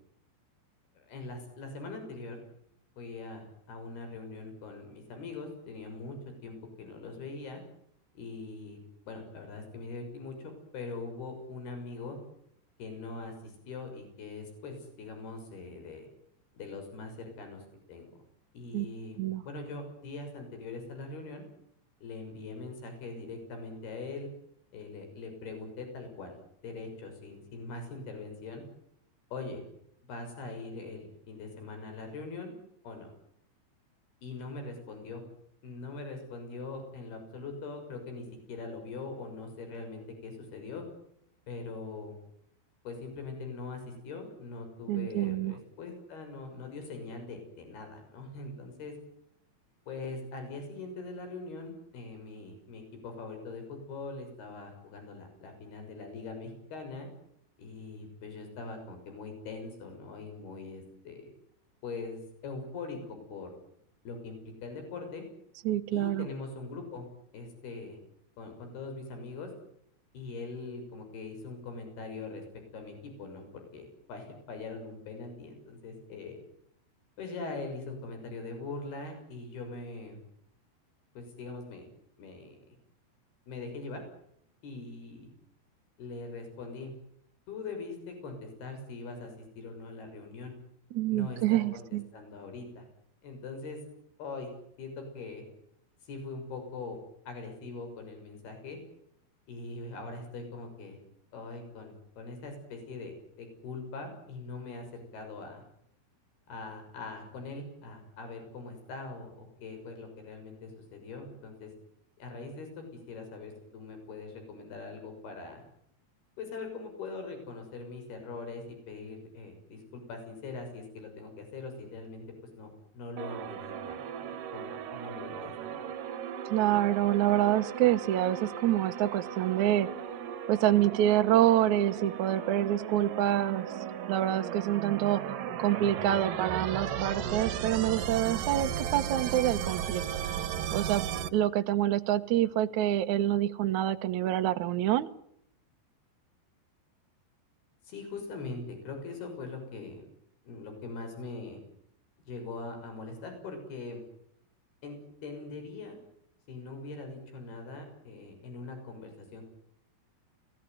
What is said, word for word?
En las la semana anterior fui a a una reunión con mis amigos, tenía mucho tiempo que no los veía y, bueno, la verdad es que me divertí mucho, pero hubo un amigo que no asistió y que es, pues, digamos, eh, de de los más cercanos que tengo. Y, Entiendo. bueno, yo días anteriores a la reunión le envié mensaje directamente a él, eh, le le pregunté tal cual, derecho, sin sin más intervención: "Oye, ¿vas a ir el fin de semana a la reunión o no?". Y no me respondió, no me respondió en lo absoluto, creo que ni siquiera lo vio o no sé realmente qué sucedió, pero, pues, simplemente no asistió, no tuve Entiendo. respuesta, no no dio señal de de nada, ¿no? Entonces, pues, al día siguiente de la reunión, eh, mi mi equipo favorito de fútbol estaba jugando la la final de la Liga Mexicana y, pues, yo estaba como que muy tenso, ¿no? Y muy, este, pues, eufórico por lo que implica el deporte, Sí, y claro. tenemos un grupo, este, con con todos mis amigos, y él como que hizo un comentario respecto a mi equipo, ¿no? Porque falla fallaron un penalti, entonces, eh, pues, ya él hizo un comentario de burla y yo me pues, digamos, me me me dejé llevar y le respondí: "Tú debiste contestar si ibas a asistir o no a la reunión, Mm, no estar okey, sí. contestando ahorita". Entonces, hoy siento que sí fui un poco agresivo con el mensaje y ahora estoy como que, ay, con con esa especie de de culpa y no me he acercado a a a con él a a ver cómo está o o qué fue lo que realmente sucedió. Entonces, a raíz de esto, quisiera saber si tú me puedes recomendar algo para, pues, saber cómo puedo reconocer mis errores y pedir, eh, disculpas sinceras, si es que lo tengo que hacer o si realmente, pues, no no lo amerita o o no debería hacerlo. Claro, la verdad es que sí, a veces como esta cuestión de, pues, admitir errores y poder pedir disculpas, la verdad es que es un tanto complicado para ambas partes, pero me gustaría saber qué pasó antes del conflicto. O sea, ¿lo que te molestó a ti fue que él no dijo nada, que no iba a ir a la reunión? Sí, justamente, creo que eso fue lo que lo que más me llegó a a molestar, porque entendería si no hubiera dicho nada, eh, en una conversación.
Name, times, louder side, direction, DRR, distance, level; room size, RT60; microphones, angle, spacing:
voice 1, 1.0-2.4 3.0-7.6 8.1-8.8 9.1-12.2 12.8-16.1 16.5-17.6 17.9-18.1 18.5-19.2 19.4-21.4 22.0-24.3 24.7-26.4 26.6-28.6 29.3-29.6 30.0-32.5 32.8-33.1 34.2-35.2 35.6-40.8 41.5-42.1 42.8-48.9 49.9-57.1 57.6-61.3 61.8-63.5 64.0-65.2 65.9-67.1 67.3-68.0 68.4-69.5 70.1-72.4 72.7-76.4 77.2-80.2 81.1-81.9 82.2-82.6 83.5-84.0 84.6-85.3 86.0-86.9 87.5-90.5 91.1-92.8 93.2-93.8 94.2-94.5 94.8-95.4 96.0-97.0 97.3-98.8 99.5-101.0 101.3-105.6 106.5-111.7 112.2-112.7 113.1-115.6 116.4-122.2 122.5-125.8 147.8-150.1 150.4-151.6 152.2-154.0 154.8-156.0 156.5-159.5, left 3 dB, 60° left, 5 dB, 8.3 m, -42 dB
voice 2, 44.9-45.5 65.6-66.3 90.9-92.0 126.5-129.9 130.5-133.7 134.1-135.2 135.6-140.0 140.7-141.0 141.3-145.1, right 12 dB, 80° right, 8 dB, 1.7 m, -26 dB
sound 1, 123.2-141.3, right 9 dB, 60° right, 2.5 m, -36 dB
29.5 x 18.5 x 9.6 m, 0.73 s
omnidirectional pair, 5.2 m